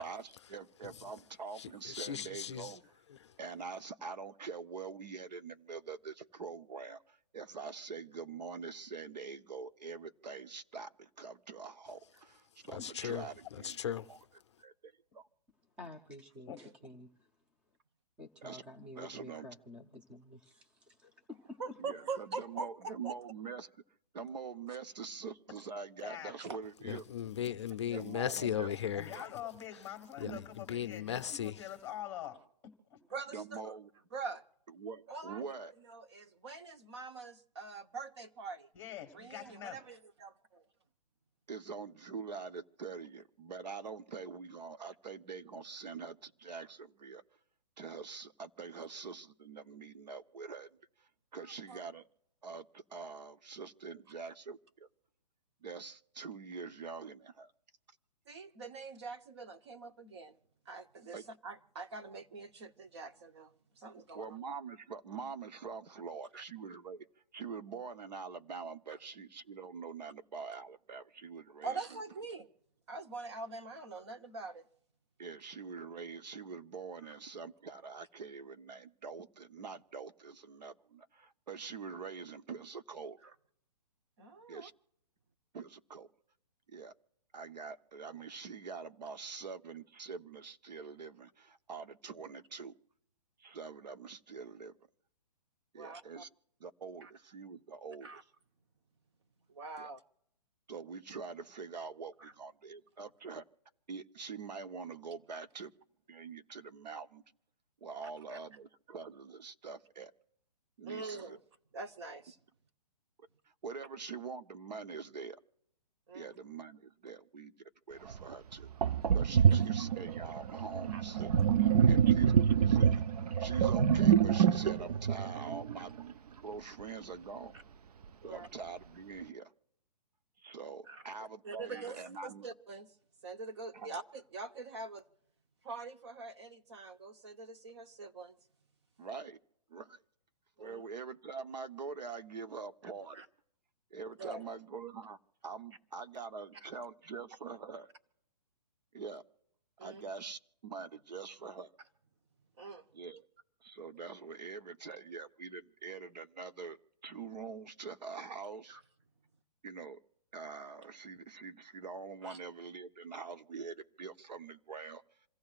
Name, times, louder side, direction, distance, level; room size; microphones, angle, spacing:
voice 1, 0.0-2.8 3.4-13.8 14.1-14.2 14.6-15.3 18.4-18.6 18.9-19.5 21.8-23.7 24.1-27.0 27.9-28.7 29.1-29.2 30.2-30.4 33.3-33.9 34.8-35.7 41.5-47.2 47.8-50.7 51.3-52.0 52.4-54.9 55.6-57.5 61.1-61.2 64.1-67.0 67.3-71.8 75.2-83.3 84.5-84.7 85.5-86.1 86.7-86.9 87.3-92.7 93.4-94.7 95.7-96.3 96.6-98.1 99.8-99.9 100.7-103.4 103.9-105.7 106.1-107.2 107.8-110.1 110.8-111.4 113.6-115.4 116.1-117.5 117.9-118.7 119.1-121.3 121.9-123.0 123.4-125.9 126.4-127.6 128.2-129.5 130.4-132.5 133.7-134.0 139.0-139.4 139.7-140.0 140.6-143.2 143.9-147.9 148.9-149.2 149.8-151.7 152.9-153.2 153.6-156.8 157.0-158.8 159.6-160.0 160.3-165.0, right 5 dB, 85° right, 1.0 m, -45 dB
voice 2, 1.6-2.8 3.1-3.3 12.7-13.3 13.5-14.2 26.8-29.2 30.2-31.6, left 9 dB, 45° left, 0.5 m, -37 dB
voice 3, 15.8-17.1 18.2-21.6, left 1 dB, 5° right, 0.6 m, -51 dB
voice 4, 21.6-23.1 26.4-26.6 27.9-28.2 33.1-33.8 34.1-34.4 35.1-35.4 35.8-38.7 39.1-40.6 51.4-51.8 58.3-60.4 60.7-64.4 66.3-66.4 71.6-72.5 72.9-74.6 77.0-77.1 83.2-83.3 84.2-84.7 95.8-96.2 97.0-97.1 98.0-98.2 99.5-100.0 102.2-102.3 105.3-105.4 108.3-108.4 110.8-111.4 111.7-112.4 116.1-116.3 120.9-121.0 128.2-128.5 130.9-131.0 131.4-132.9 133.2-135.0 135.6-138.4 140.6-140.8 143.1-143.3 144.2-144.4 149.8-150.0 152.6-152.8 158.7-158.8 162.2-162.4, right 4 dB, 40° right, 0.9 m, -44 dB
voice 5, 26.0-26.3 29.0-32.4 32.9-33.0 38.7-39.8, left 11 dB, 10° left, 1.4 m, -45 dB
Sink (filling or washing), 118.1-118.2 118.8-126.1, right 8 dB, 65° right, 0.5 m, -26 dB
27.5 x 15.0 x 2.4 m
hypercardioid pair, 165°, 21 cm